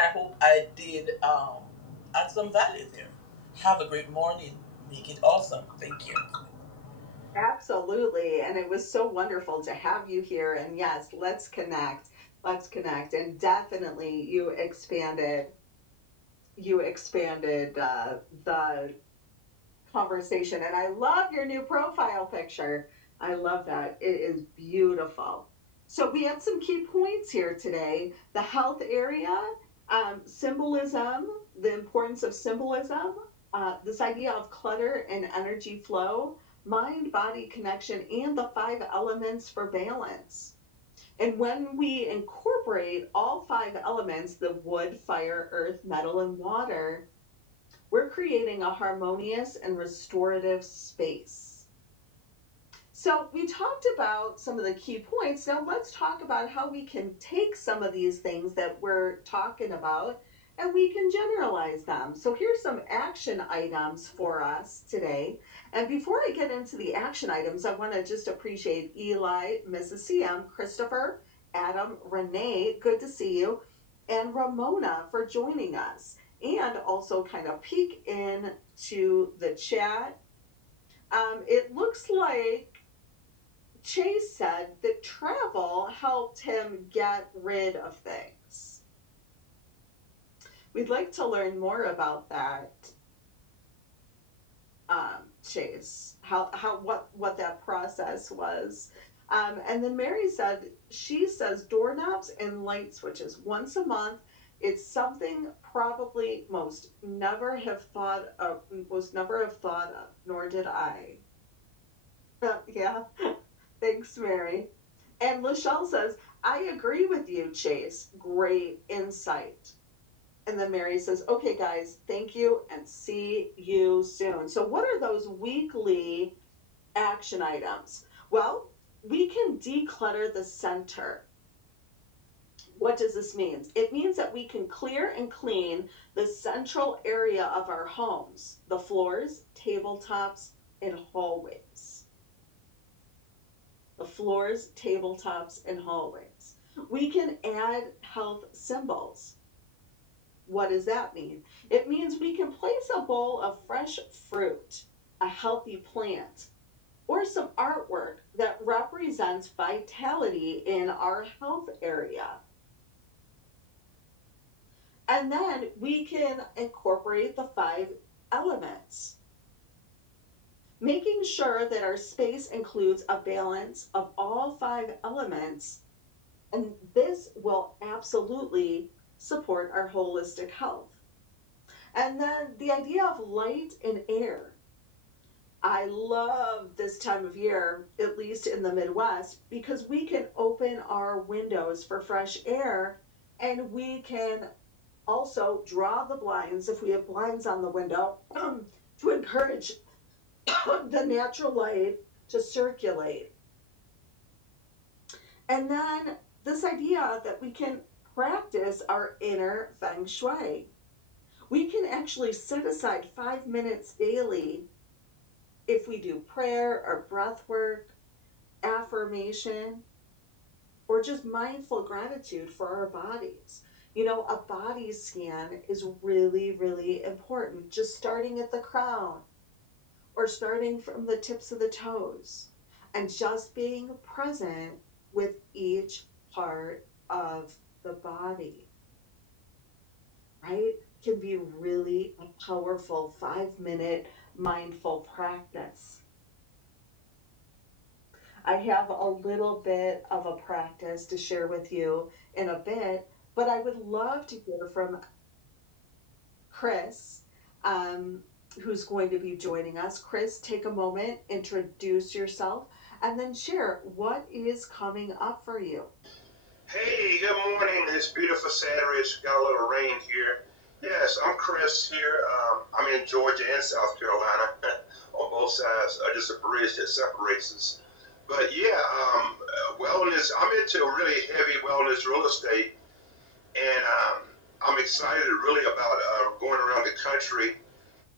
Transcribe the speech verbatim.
I hope I did um, add some value there. Have a great morning. Make it awesome. Thank you. Absolutely. And it was so wonderful to have you here. And yes, let's connect. Let's connect. And definitely you expanded, you expanded uh, the conversation. And I love your new profile picture. I love that. It is beautiful. So we have some key points here today. The health area, um, symbolism, the importance of symbolism, uh, this idea of clutter and energy flow, mind-body connection, and the five elements for balance. And when we incorporate all five elements, the wood, fire, earth, metal, and water, we're creating a harmonious and restorative space. So we talked about some of the key points. Now let's talk about how we can take some of these things that we're talking about and we can generalize them. So here's some action items for us today. And before I get into the action items, I want to just appreciate Eli, Missus C M, Christopher, Adam, Renee, good to see you, and Ramona for joining us. And also kind of peek into the chat. Um, it looks like Chase said that travel helped him get rid of things. We'd like to learn more about that, um, Chase, how, how, what, what that process was. Um, and then Mary said, she says doorknobs and light switches once a month. It's something probably most never have thought of, most never have thought of, nor did I. Yeah, thanks, Mary. And Lachelle says, I agree with you, Chase. Great insight. And then Mary says, okay, guys, thank you and see you soon. So what are those weekly action items? Well, we can declutter the center. What does this mean? It means that we can clear and clean the central area of our homes, the floors, tabletops, and hallways. The floors, tabletops, and hallways. We can add health symbols. What does that mean? It means we can place a bowl of fresh fruit, a healthy plant, or some artwork that represents vitality in our health area. And then we can incorporate the five elements, making sure that our space includes a balance of all five elements. And this will absolutely support our holistic health. And then the idea of light and air. I love this time of year, at least in the Midwest, because we can open our windows for fresh air, and we can also draw the blinds, if we have blinds on the window, to encourage the natural light to circulate. And then this idea that we can practice our inner feng shui. We can actually set aside five minutes daily if we do prayer or breath work, affirmation, or just mindful gratitude for our bodies. You know, a body scan is really, really important. Just starting at the crown or starting from the tips of the toes and just being present with each part of the body, right? Can be really a powerful five minute mindful practice. I have a little bit of a practice to share with you in a bit, but I would love to hear from Chris, um, who's going to be joining us. Chris, take a moment, introduce yourself, and then share what is coming up for you. Hey, good morning. It's beautiful Saturday. Got a little rain here. Yes, I'm Chris here. Um, I'm in Georgia and South Carolina on both sides. Uh, just a bridge that separates us. But yeah, um, wellness, I'm into really heavy wellness real estate. And um, I'm excited really about uh, going around the country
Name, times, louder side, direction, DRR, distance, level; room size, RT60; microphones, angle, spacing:
voice 1, 0.0-3.1 3.5-6.2 6.5-7.4, left 5 dB, 70° left, 6 dB, 1.0 m, -28 dB
voice 2, 7.3-15.4 16.6-18.2 18.5-18.9 19.9-22.8 23.2-25.4 25.9-29.5 29.9-33.2 33.5-36.3 36.6-40.5 41.0-47.0 47.9-51.2 52.9-60.1 60.6-64.6 64.9-71.1 71.5-73.5 74.1-76.0 76.4-78.5 78.8-80.1 81.1-82.6 83.8-88.3 88.5-88.7 90.7-92.7 94.9-104.1 104.6-111.1 112.4-113.3 113.8-114.6 115.2-119.5 120.5-126.3 126.9-128.7 129.0-131.1 132.7-140.5 140.8-141.5 144.0-146.2 146.9-148.4 148.6-149.3 150.5-154.0 154.3-154.8 155.2-156.3 157.1-162.4 165.1-167.3 167.6-167.9 168.3-169.1 170.8-175.7 176.5-178.8 179.2-180.8 181.7-184.5 185.6-189.2 189.5-192.9 193.4-194.5 195.1-198.6 199.0-199.7 200.5-201.9 202.3-203.2 205.2-206.1 206.4-207.8 208.2-210.7 211.5-214.6 215.7-217.8 218.6-219.8 220.9-223.6 223.9-229.2 230.2-232.4 232.9-234.7 235.1-235.3 235.5-236.0 236.3-236.7 237.1-237.4 237.8-238.5 240.4-240.7 241.0-242.1 242.4-245.7 248.2-252.0 252.3-253.0 253.4-255.0 256.5-257.1 257.6-258.2 258.6-265.8, left 4 dB, 40° left, 3 dB, 0.9 m, -30 dB
voice 3, 266.7-270.3 270.8-277.7 278.3-282.7 283.5-284.3 284.6-287.5, left 1 dB, 10° right, -2 dB, 0.6 m, -26 dB
3.7 x 2.3 x 2.4 m, 0.26 s
omnidirectional pair, 1.6 m